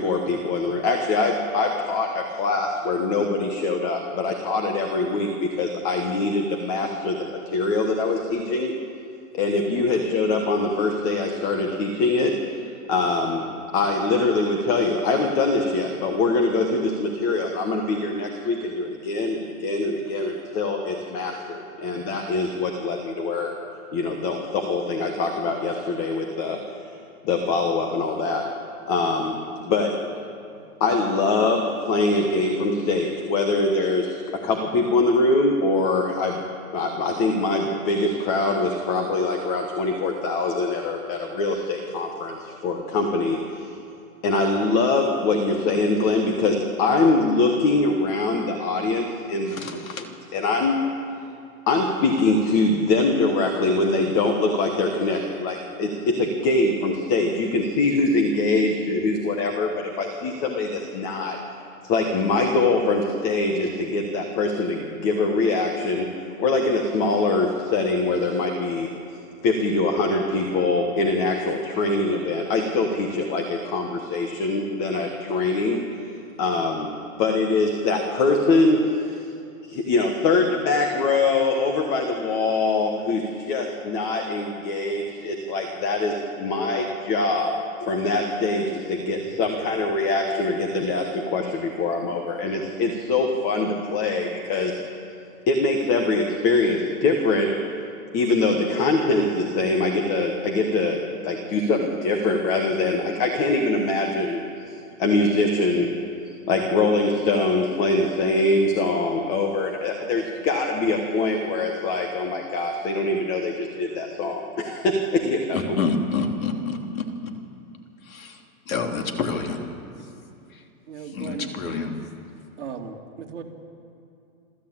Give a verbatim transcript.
more people in the room. Actually, I, I taught a class where nobody showed up, but I taught it every week because I needed to master the material that I was teaching. And if you had showed up on the first day I started teaching it, um, I literally would tell you, I haven't done this yet, but we're going to go through this material. I'm going to be here next week and do it again and again and again until it's mastered. And that is what's led me to where, you know, the, the whole thing I talked about yesterday with the, the follow-up and all that. Um, but I love playing a game from stage, whether there's a couple people in the room or I I think my biggest crowd was probably like around twenty-four thousand at a, at a real estate conference for a company. And I love what you're saying, Glenn, because I'm looking around the audience and and I'm I'm speaking to them directly when they don't look like they're connected. Like it's, it's a game from stage. You can see who's engaged and who's whatever, but if I see somebody that's not, it's like my goal from stage is to get that person to give a reaction. Or like in a smaller setting where there might be fifty to a hundred people in an actual training event. I still teach it like a conversation than a training. Um, but it is that person, you know, third to back row, over by the wall, who's just not engaged. It's like that is my job from that stage to get some kind of reaction or get them to ask a question before I'm over. And it's, it's so fun to play because it makes every experience different, even though the content is the same. I get to, I get to like do something different rather than, like, I can't even imagine a musician like Rolling Stones playing the same song over and over. There's got to be a point where it's like, oh my gosh, they don't even know they just did that song. You know? Oh, that's brilliant. You know, Glenn, that's brilliant. Um, with what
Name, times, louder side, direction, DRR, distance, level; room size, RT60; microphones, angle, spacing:
voice 1, 0.0-8.7 9.3-13.4 13.7-23.5 23.9-26.6 27.2-28.4 28.9-29.4 29.6-29.9 30.8-36.4 36.7-43.7 44.2-50.8 51.7-61.4 61.8-66.1 66.4-68.9 69.4-75.8 76.4-76.9 77.2-79.3 79.7-94.8 95.5-97.5 98.1-104.4 104.7-104.8 105.0-105.9 106.2-115.8, left 3 dB, 20° left, 4 dB, 1.2 m, -23 dB
voice 2, 49.5-50.1 115.5-117.3 118.1-118.4 118.7-119.6 121.1-121.9, left 4 dB, 65° left, 3 dB, 3.3 m, -28 dB
voice 3, 120.9-121.5 122.6-123.4, right 7 dB, 50° right, 1 dB, 2.9 m, -36 dB
27.5 x 13.0 x 8.7 m, 2.7 s
hypercardioid pair, 165°, 44 cm